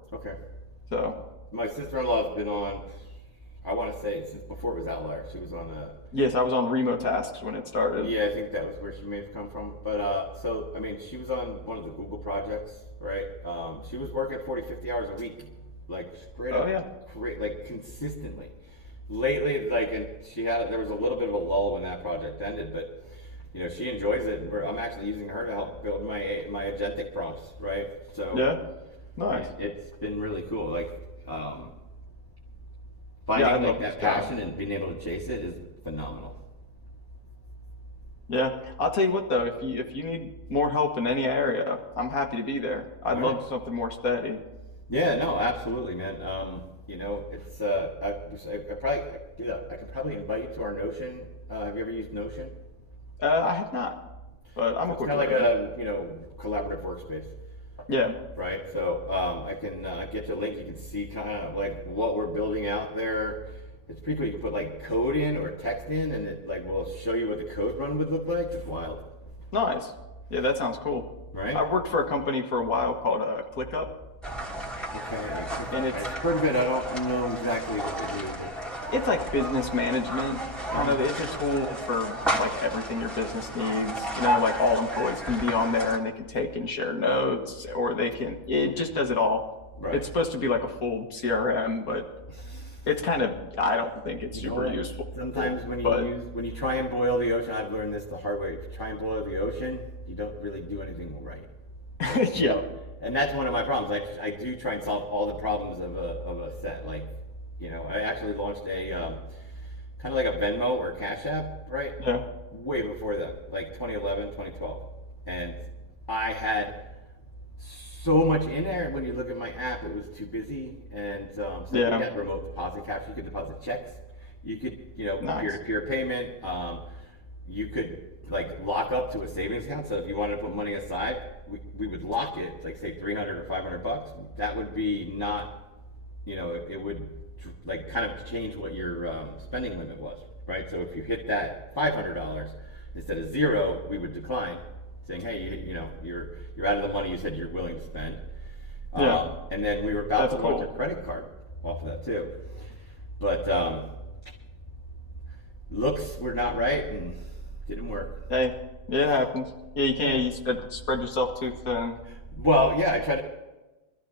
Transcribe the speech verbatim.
Okay. So my sister-in-law has been on, I want to say since before it was Outlier. She was on a. Yes, I was on Remo Tasks when it started. Yeah, I think that was where she may have come from. But uh, so I mean, she was on one of the Google projects, right? Um, she was working forty, fifty hours a week, like straight oh, up, yeah. great, like consistently. Lately, like, and she had there was a little bit of a lull when that project ended, but you know she enjoys it. And we're, I'm actually using her to help build my my agentic prompts, right? So yeah, nice. It's been really cool. Like. Um, Finding yeah, like that passion and being able to chase it is phenomenal. Yeah, I'll tell you what though, if you if you need more help in any area, I'm happy to be there. I'd All love right. something more steady. Yeah, no, absolutely, man. Um, you know, it's uh, I, I, I probably yeah, I could probably invite you to our Notion. Uh, have you ever used Notion? Uh, I have not, but I'm so a it's kind of like a you know collaborative workspace. Yeah. Right. So um, I can uh, get you a link. You can see kind of like what we're building out there. It's pretty cool. You can put like code in or text in, and it like will show you what the code run would look like. It's wild. Nice. Yeah, that sounds cool. Right. I worked for a company for a while called uh, ClickUp. Okay. And it's I've heard of it. I don't know exactly what to do. It's like business management. Kind of, it's a tool for like everything your business needs. You know, like all employees can be on there and they can take and share notes, or they can. It just does it all. Right. It's supposed to be like a full C R M, but it's kind of. I don't think it's super you know, useful. Sometimes when you but, use when you try and boil the ocean, I've learned this the hard way. If you try and boil the ocean, you don't really do anything right. Yeah. And that's one of my problems. I I do try and solve all the problems of a of a set. Like, you know, I actually launched a. Um, Kind of like a Venmo or Cash App, right? Yeah. Way before that, like twenty eleven, twenty twelve. And I had so much in there. When you look at my app, it was too busy. And um, so yeah. you got remote deposit capture. You could deposit checks. You could, you know, nice. peer-to-peer payment. Um, you could like lock up to a savings account. So if you wanted to put money aside, we, we would lock it, like say three hundred or five hundred bucks. That would be not, you know, it, it would like kind of change what your um, spending limit was, right? So if you hit that five hundred dollars instead of zero, we would decline, saying, hey, you, you know, you're you're out of the money you said you're willing to spend. Yeah. Um, and then we were about That's to launch cool. a credit card off of that too, but um, looks were not right and didn't work. Hey, it happens. Yeah, you can't you spread, spread yourself too thin. Well, yeah, I tried to.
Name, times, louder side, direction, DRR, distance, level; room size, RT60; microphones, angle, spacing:
voice 1, 1.5-2.8 3.6-4.3 4.6-5.9 8.0-12.6 13.0-15.3 15.9-16.1 16.4-16.7 17.1-18.5 19.1-22.9 23.5-27.9 28.1-28.4 29.3-29.7 30.0-30.9 31.3-31.7 33.3-35.6 35.9-36.3 43.1-43.4 44.9-46.6 46.9-49.0 49.4-52.5 55.0-57.2 58.4-63.4 64.0-69.0 71.3-71.6 74.9-78.5 80.7-81.0 88.8-88.9 89.8-90.0 92.4-92.8 94.3-94.8 95.2-99.8 100.1-101.4 102.0-102.6 103.0-107.0 107.6-109.2 110.0-111.9 112.5-114.8 115.3-115.5 116.1-116.7 117.6-123.8 124.4-126.8 127.5-128.0 128.3-131.2 131.5-135.5 136.3-137.1 137.4-140.2 140.5-142.5 142.9-144.6 145.1-146.3 146.6-148.2 148.9-151.2 151.6-152.3 152.6-152.7 153.2-153.8 155.7-157.1 157.7-158.1 160.0-160.2 162.4-163.2, left 1 dB, 15° left, -3 dB, 1.6 m, -30 dB
voice 2, 6.1-8.1 16.5-16.8 28.3-28.6 29.2-29.5 33.4-33.7 34.0-34.3 38.3-44.4 53.2-53.9 54.6-55.4 57.9-58.1 69.5-69.9 70.3-71.0 71.5-73.9 75.7-75.9 78.9-80.4 80.7-89.4 89.9-92.0 92.9-94.9 95.3-95.5 95.8-96.1 102.0-102.6 112.0-112.2 121.7-122.0 125.2-125.4 149.0-149.2 150.2-150.6 158.3-158.5 158.9-159.5 159.8-161.9, left 3 dB, 85° left, 3 dB, 2.2 m, -27 dB
sound 1, 74.2-86.0, right 1 dB, ahead, 2.9 m, -33 dB
24.5 x 13.5 x 2.9 m, 1.1 s
omnidirectional pair, 1.5 m